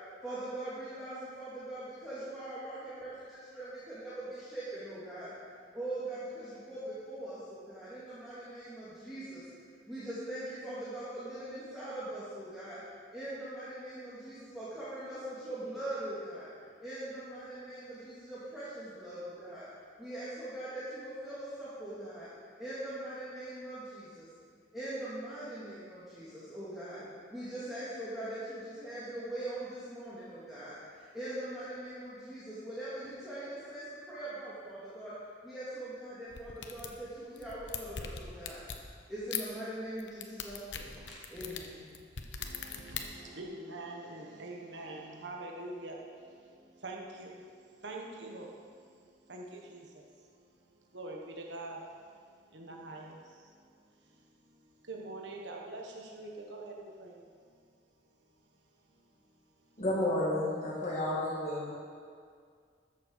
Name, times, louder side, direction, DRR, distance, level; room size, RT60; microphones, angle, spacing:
voice 1, 0.2-5.3 5.7-9.4 9.9-12.8 13.1-16.5 16.8-19.7 20.0-22.3 22.6-24.3 24.7-27.0 27.3-35.1 35.4-38.6 39.1-40.9 41.3-41.9, right 1 dB, ahead, -12 dB, 2.6 m, -41 dB
sound 1, 36.3-37.0 37.4-38.9 39.3-39.4 40.0-43.0, left 7 dB, 90° left, 1.0 m, -40 dB
voice 2, 42.4-53.6 54.0-54.1 54.5-57.2, right 2 dB, 80° right, 0 dB, 1.4 m, -45 dB
voice 3, 59.8-61.7, left 1 dB, 40° left, -7 dB, 2.0 m, -31 dB
13.5 x 7.3 x 6.5 m, 2.1 s
head